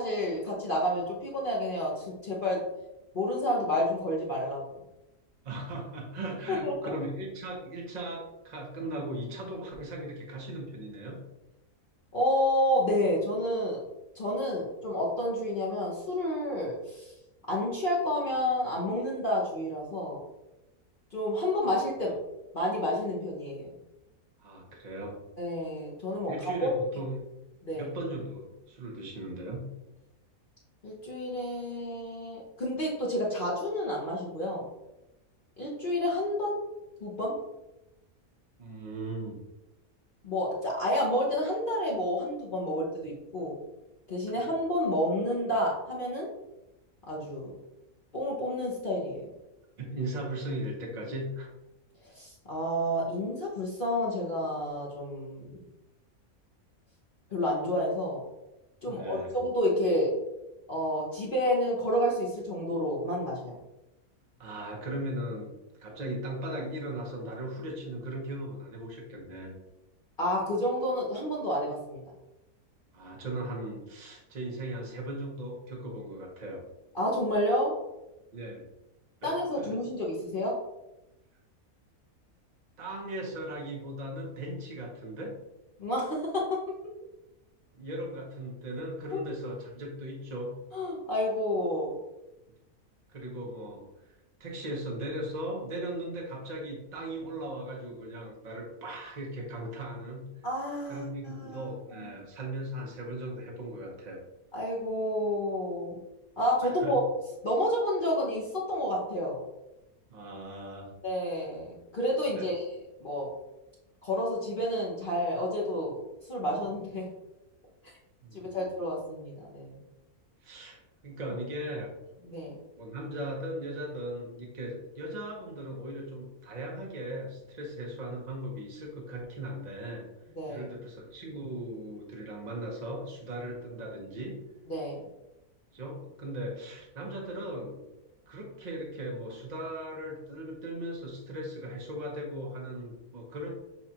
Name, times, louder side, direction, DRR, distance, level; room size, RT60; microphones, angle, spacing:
voice 1, 0.0-2.6 3.1-4.6 6.5-7.0 12.1-13.8 14.1-17.1 17.5-20.2 21.1-22.1 22.5-23.7 25.4-26.7 27.6-27.9 30.8-34.6 35.6-36.6 37.0-37.3 40.2-43.6 44.1-46.3 47.1-47.5 48.1-49.2 52.1-55.5 57.3-58.2 58.8-60.1 60.7-63.5 70.2-72.0 76.9-77.7 79.2-80.6 85.8-86.6 89.1-89.2 90.7-91.9 100.4-102.1 104.5-106.0 106.4-107.0 107.4-109.4 111.0-112.6 113.0-113.3 114.0-116.0 116.3-117.1 118.3-119.8 122.2-122.6 130.4-130.7 134.7-135.0, left 1 dB, 45° left, -5 dB, 0.9 m, -30 dB
voice 2, 5.4-11.2 24.4-25.2 26.3-27.2 27.7-29.7 38.6-39.4 44.4-44.5 49.8-51.5 58.9-59.3 64.4-65.5 65.8-69.5 72.9-76.6 78.3-78.6 79.2-79.7 82.8-85.3 87.7-90.5 93.1-93.9 94.4-100.3 100.9-104.2 106.6-107.0 110.1-110.9 112.3-112.5 118.2-118.7 120.4-121.9 122.8-130.1 130.5-134.4 135.7-137.8 138.3-143.5, right 1 dB, 35° right, -1 dB, 0.9 m, -38 dB
7.0 x 2.4 x 2.8 m, 0.96 s
omnidirectional pair, 1.5 m